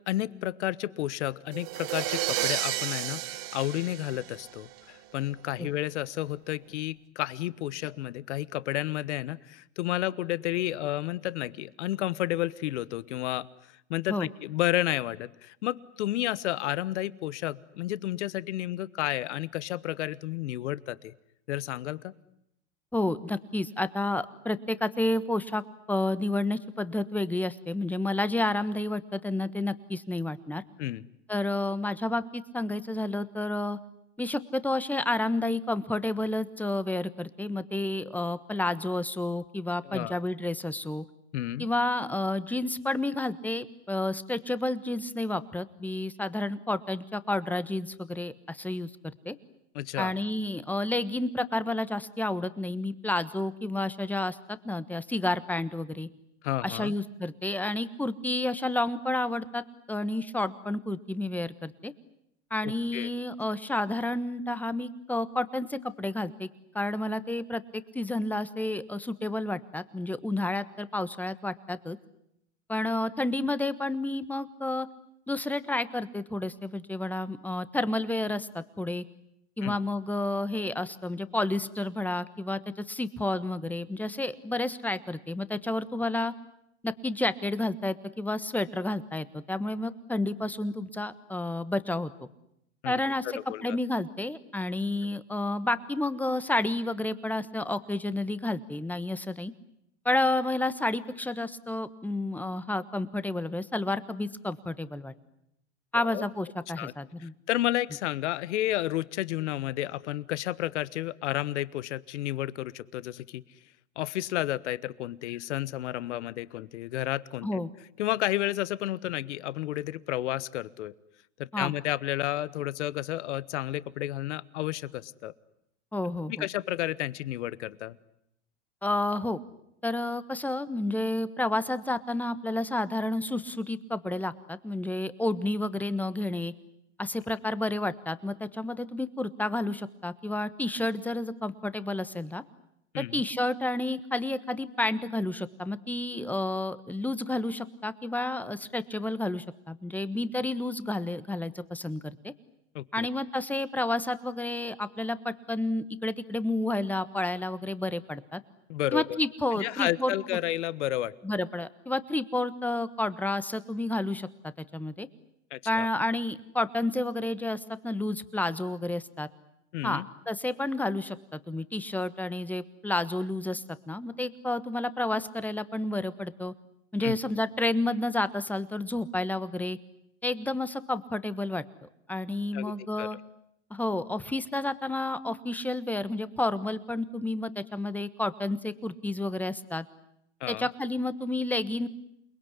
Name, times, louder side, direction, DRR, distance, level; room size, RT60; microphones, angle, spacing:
voice 1, 0.1-13.5 13.9-21.1 21.5-22.1 30.8-31.0 39.8-40.2 41.3-41.7 49.7-50.1 56.4-56.9 62.6-63.1 79.6-79.8 92.8-93.0 93.2-93.8 105.9-106.2 106.8-106.9 107.2-113.4 114.0-117.6 118.0-120.9 121.4-125.3 126.3-128.0 142.9-143.2 152.7-153.1 158.7-159.2 159.6-161.1 165.5-165.9 169.7-170.0 177.0-177.2 182.5-182.7 183.0-183.1 190.4-190.7, left 15 dB, 75° left, 19 dB, 1.1 m, -31 dB
sound 1, 1.5-4.8, right 15 dB, 45° right, 1.6 m, -32 dB
voice 2, 22.9-25.6 25.9-30.6 31.3-33.8 34.2-41.0 41.6-48.9 49.2-49.3 50.0-56.1 56.6-61.9 62.5-66.5 66.7-72.0 72.7-74.9 75.3-79.0 79.6-82.6 82.9-86.3 86.8-92.1 92.8-93.3 93.6-99.5 100.0-105.1 105.9-107.3 117.4-117.7 121.5-121.7 125.9-126.5 128.8-129.4 129.8-136.5 137.0-142.4 143.0-152.3 152.9-158.4 158.9-160.1 161.2-165.1 165.6-169.3 169.8-176.5 176.9-179.8 180.2-181.6 182.1-183.2 183.7-189.9 190.5-191.9, left 2 dB, 5° left, 14 dB, 1.3 m, -30 dB
29.0 x 20.5 x 9.8 m, 0.77 s
supercardioid pair, 130°, 35 cm